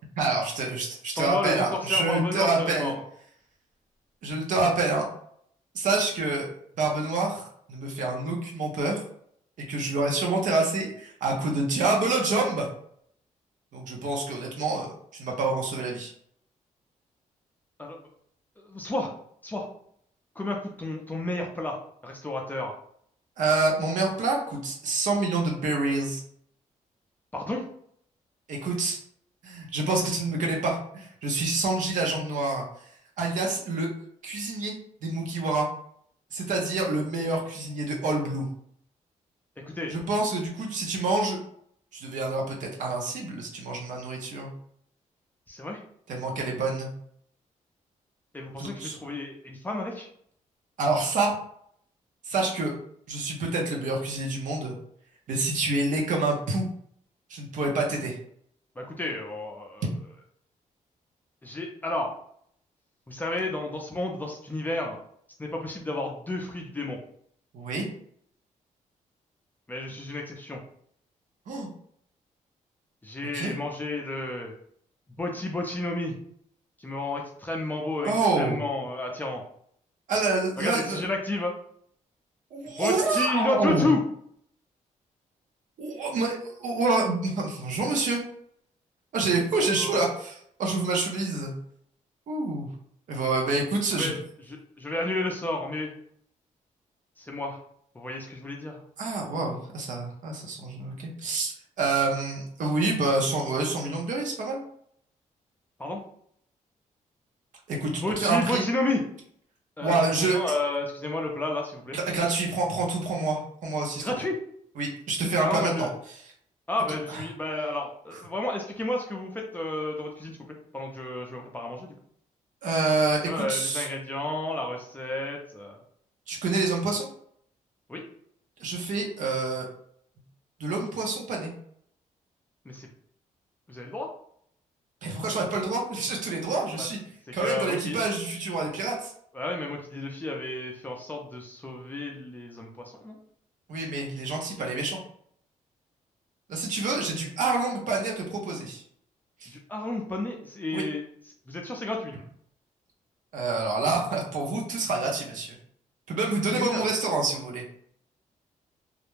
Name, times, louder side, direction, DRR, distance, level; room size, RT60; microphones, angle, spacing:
voice 1, 0.2-2.9 4.2-5.1 5.7-6.5 6.8-9.0 9.7-12.7 13.7-14.9 15.2-16.1 23.4-26.2 28.5-29.0 29.4-32.6 33.2-33.9 34.2-34.7 35.0-35.7 36.3-38.5 39.9-41.4 41.9-44.5 46.1-46.9 48.6-49.0 50.8-51.4 52.2-52.7 53.1-54.8 55.3-56.6 57.3-58.2 67.5-67.9 71.5-71.7 73.3-73.5 78.0-78.6 80.1-81.0 82.5-83.9 85.8-88.2 89.1-91.5 92.3-92.7 93.1-94.1 99.0-104.6 107.7-108.6 109.8-110.4 111.9-114.1 114.8-115.9 116.2-116.3 117.1-117.2 122.6-123.9 126.3-127.1 128.6-129.7 130.6-131.5 135.0-137.0 137.3-139.1 143.7-145.0 146.5-148.8 149.4-149.5 150.7-150.8 153.3-155.6 156.1-157.6, right 3 dB, 70° right, -1 dB, 0.7 m, -27 dB
voice 2, 1.1-3.0 17.8-18.0 18.7-19.1 19.4-19.7 20.4-21.8 22.0-22.7 27.3-27.6 39.8-39.9 45.5-45.8 48.3-50.1 58.8-59.8 61.4-62.1 63.1-65.0 65.4-67.0 69.7-70.6 73.0-74.5 75.2-76.1 76.8-79.4 80.6-81.5 82.8-84.0 89.8-90.1 94.0-94.2 94.8-95.9 97.2-97.6 98.0-98.8 105.8-106.0 108.0-109.0 109.8-110.0 110.3-112.0 114.0-114.4 115.4-115.9 116.7-120.4 120.7-121.9 123.3-125.8 127.9-128.0 132.7-132.9 133.7-134.1 136.8-136.9 137.4-138.0 139.3-143.2 149.5-151.0 151.5-152.1 156.5-156.9, left 2 dB, 15° left, 0 dB, 0.4 m, -31 dB
2.4 x 2.1 x 3.0 m, 0.65 s
wide cardioid pair, 155°, 14 cm